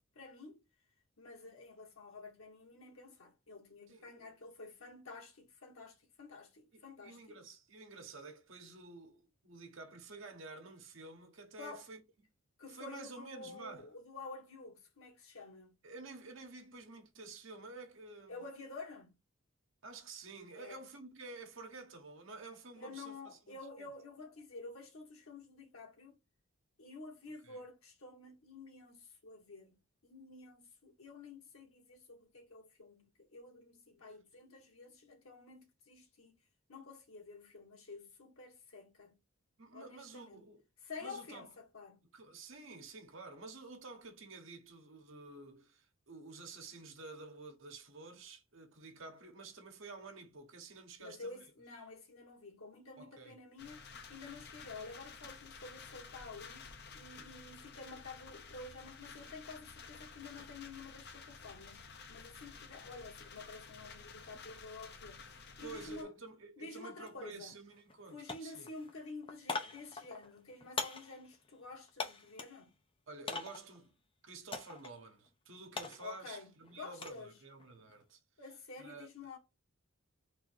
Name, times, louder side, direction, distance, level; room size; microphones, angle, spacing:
voice 1, 0.2-0.6 1.2-7.4 11.6-11.9 12.6-15.7 18.3-19.2 20.6-20.9 22.8-26.2 26.8-36.4 36.7-39.2 39.7-40.5 40.8-42.0 51.0-66.1 66.6-67.6 68.1-72.7 76.0-77.4 78.4-79.4, left 3 dB, 85° left, 1.7 m, -50 dB
voice 2, 3.9-4.3 6.7-12.0 12.7-13.9 15.8-18.4 19.8-23.9 27.4-27.6 39.6-40.6 41.0-41.5 42.1-51.4 53.0-53.4 65.6-68.7 73.1-78.2 78.8-79.1, right 3 dB, 65° right, 1.2 m, -51 dB
sound 1, 53.6-66.0, left 5 dB, 55° left, 0.8 m, -52 dB
sound 2, 67.0-67.2 67.5-68.0 68.3-72.6 73.3-73.8 74.5-74.9 75.3-77.2 77.6-78.0, left 4 dB, 25° left, 0.7 m, -42 dB
4.0 x 2.9 x 4.5 m
head